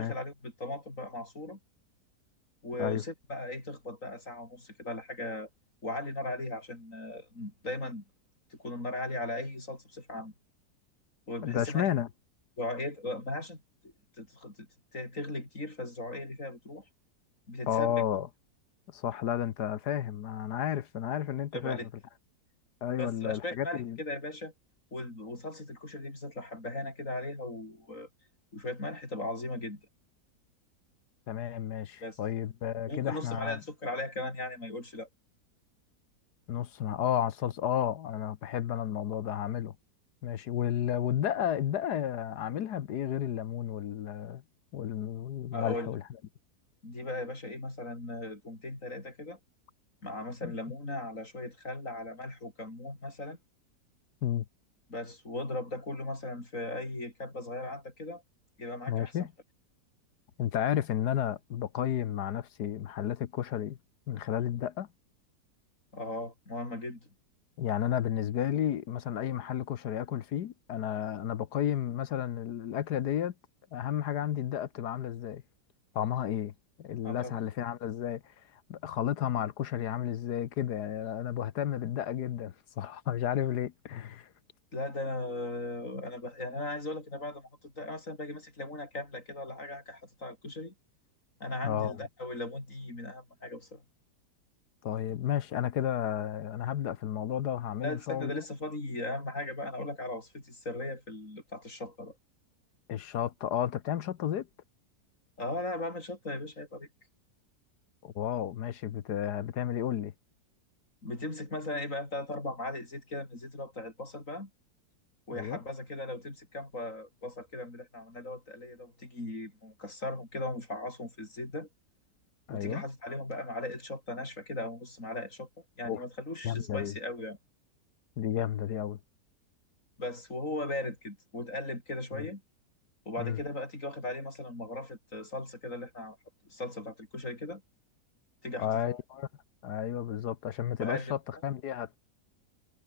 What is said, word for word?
تمام. داخل عليهم بالطماطم بقى معصورة، ايوه. وسيب بقى ايه تخبط بقى ساعة ونص كده ولا حاجة. وعلي النار عليها عشان آه، دايما تكون النار عالية على أي صلصة بصفة عامة، ده وبحيث إنها اشمعنى؟ الزعقية ما عشان تتخ- تت- ت- تغلي كتير، فالزعقية اللي فيها بتروح، بتتسبك. اه صح، لا ده انت فاهم، انا عارف انا عارف ان انت عيب فاهم في عليك. الحاجة. ايوه بس ال- بقى شوية الحاجات ملح اللي كده يا باشا، وال- وصلصة الكشري دي بالذات لو حبهانة كده عليها و- وشوية ملح تبقى عظيمة جدا. تمام ماشي. بس طيب آه، كده ممكن نص معلقة احنا سكر عليها كمان، يعني ما يقولش لا. نص مع اه على الصلصه، اه انا بحب انا الموضوع ده هعمله. ماشي. وال... والدقه الدقه اعملها بايه غير الليمون وال... وال... والملح أقول لك، والحاجات دي؟ دي بقى يا باشا إيه، مثلا تومتين تلاتة كده، مع مثلا ليمونة على شوية خل على ملح وكمون مثلا. مم. بس واضرب ده كله مثلا في أي كبة صغيرة عندك كده، يبقى معاك ماشي. أحسن حاجة. انت عارف ان انا بقيم مع نفسي محلات الكشري من خلال الدقه. اه مهمة جدا. يعني انا بالنسبه لي مثلا اي محل كشري اكل فيه، انا انا بقيم مثلا ال- الاكله ديت، اهم حاجه عندي الدقه بتبقى عامله ازاي، طعمها ايه، اه اللسعه طبعا. اللي فيها عامله ازاي، خلطها مع الكشري عامل ازاي كده. يعني انا بهتم بالدقه جدا صراحه، مش عارف ليه. لا ده انا انا ب... يعني انا عايز اقول لك، انا بعد ما احط الدقه مثلا باجي ماسك ليمونه كامله كده ولا حاجه حاجه حاططها على الكشري. انا عندي اه الدقه والليمون دي من اهم حاجه بصراحه. طيب ماشي انا كده، انا هبدأ في الموضوع ده لا وهعمله ان شاء استنى، ده الله. لسه فاضي اهم حاجه بقى، انا اقول لك على وصفتي السريه في ال... بتاعه الشطه بقى. الشطه، اه انت بتعمل شطه زيت؟ اه لا بعمل شطه يا باشا، عيب عليك. واو ماشي. بت... بتعمل ايه قول لي. بتمسك مثلا ايه بقى تلات اربع معالق زيت كده من الزيت اللي هو بتاع البصل بقى، وهي ايوه. حبذا كده لو تمسك كام ب- بصل كده من اللي احنا عملناه اللي هو التقليه ده، وتيجي مكسرهم كده ومفعصهم في الزيت ده، وتيجي ايوه. حاطط عليهم بقى معلقه شطه ناشفه كده او نص معلقه شطه، يعني اوف، ما تخلوش جامده دي، سبايسي قوي يعني. دي جامده دي قوي. بس وهو بارد كده وتقلب كده شويه، وبعد امم. كده بقى تيجي واخد عليه مثلا مغرفه صلصه كده اللي احنا هنحط الصلصه بتاعت الكشري كده، تيجي حاططها ايوه. ايوه بالظبط، عشان ما تبقاش وقلب. شطه خام دي، هت...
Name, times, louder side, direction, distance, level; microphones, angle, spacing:
voice 1, 0.0-1.6 2.6-5.5 5.8-8.0 8.5-10.3 11.3-11.9 12.6-13.6 13.8-16.8 17.5-18.0 21.5-21.9 23.0-24.5 24.9-28.1 28.5-29.8 32.0-32.2 32.9-35.1 45.5-45.9 46.8-49.4 50.0-53.4 54.9-58.2 58.6-59.2 65.9-67.1 77.0-77.4 84.7-90.7 91.4-93.8 97.8-102.2 105.4-106.9 111.0-114.5 115.3-121.7 122.5-125.5 125.8-127.4 130.0-132.4 133.1-136.2 136.5-137.6 138.4-138.7 140.8-141.1, left 2 dB, 50° left, 6.0 m, -38 dB
voice 2, 11.4-12.1 17.7-18.3 18.9-21.8 22.8-24.0 31.3-33.6 36.5-39.7 40.2-44.4 44.7-46.0 50.4-50.5 54.2-54.4 58.9-59.3 60.4-63.8 64.1-64.9 67.6-73.3 73.7-75.4 75.9-76.5 76.8-78.2 78.7-84.3 91.6-92.0 94.8-98.4 102.9-104.5 108.0-110.1 115.3-115.6 122.5-122.8 125.8-126.0 126.4-126.9 128.2-129.0 132.1-132.3 133.2-133.4 138.6-139.3 139.6-142.0, left 10 dB, 70° left, 1.5 m, -32 dB
omnidirectional pair, 1.8 m